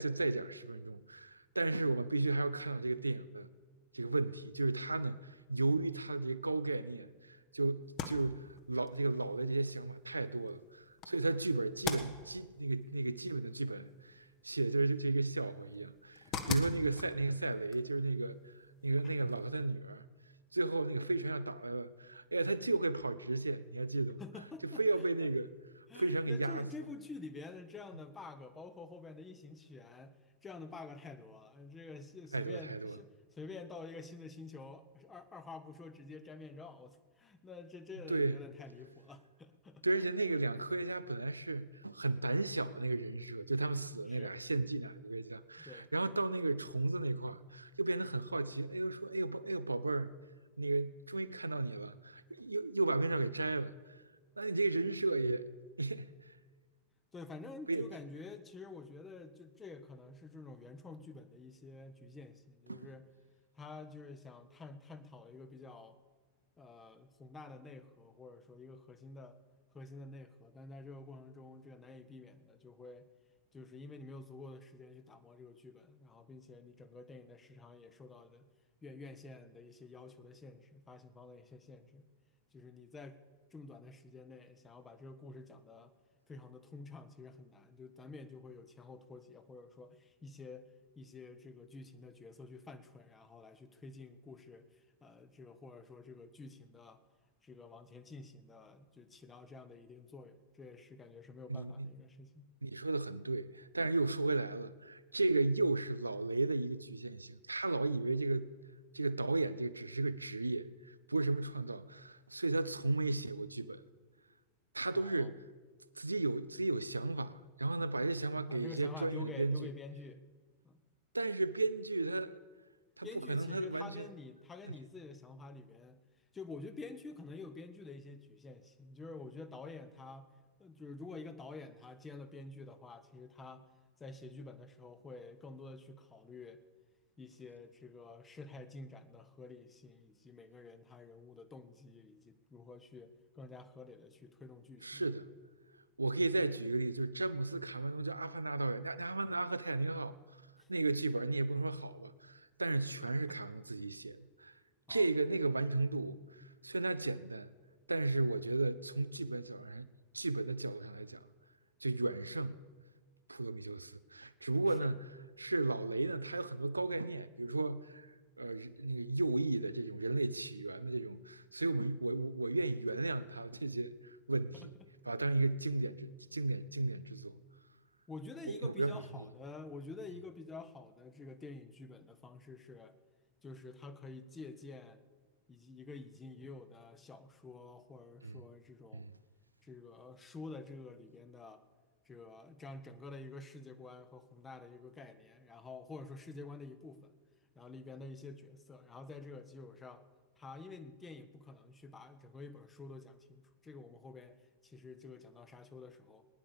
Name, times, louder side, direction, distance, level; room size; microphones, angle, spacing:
voice 1, 0.0-3.5 3.9-20.0 20.5-24.2 24.6-25.5 25.8-26.7 32.3-33.0 38.1-38.4 39.8-50.1 50.6-54.0 54.4-55.4 55.8-56.1 57.7-57.9 62.7-62.8 101.5-101.9 102.6-108.5 108.9-113.8 114.7-115.4 116.0-119.7 121.1-122.4 123.0-124.1 124.7-124.8 144.8-145.2 146.0-150.1 150.7-154.5 154.9-157.5 157.9-159.9 160.1-161.3 161.8-162.6 163.3-165.0 165.4-168.1 168.4-174.7 175.1-177.4 178.5-179.0 188.2-188.4 188.9-189.1, right 2 dB, 80° right, 0.5 m, -34 dB
sound 1, 7.8-19.5, left 7 dB, 35° left, 1.4 m, -46 dB
voice 2, 24.2-25.3 25.9-30.1 30.4-40.1 44.0-44.4 45.6-45.9 57.1-63.1 63.5-66.0 66.6-69.4 69.7-73.1 73.5-78.5 78.8-82.0 82.5-83.2 83.5-85.9 86.3-97.0 97.4-102.5 114.9-115.3 118.5-120.2 120.6-120.8 123.0-126.0 126.3-130.3 130.6-133.7 134.0-136.6 137.2-145.1 150.6-150.7 153.0-153.1 154.9-155.1 164.8-165.0 174.5-174.7 178.1-183.0 183.4-185.0 185.5-189.1 189.6-191.6 192.0-197.1 197.5-200.0 200.4-204.4 204.6-206.2, left 3 dB, 15° left, 1.1 m, -50 dB
19.5 x 10.0 x 7.0 m
figure-of-eight pair, 90°, 0 cm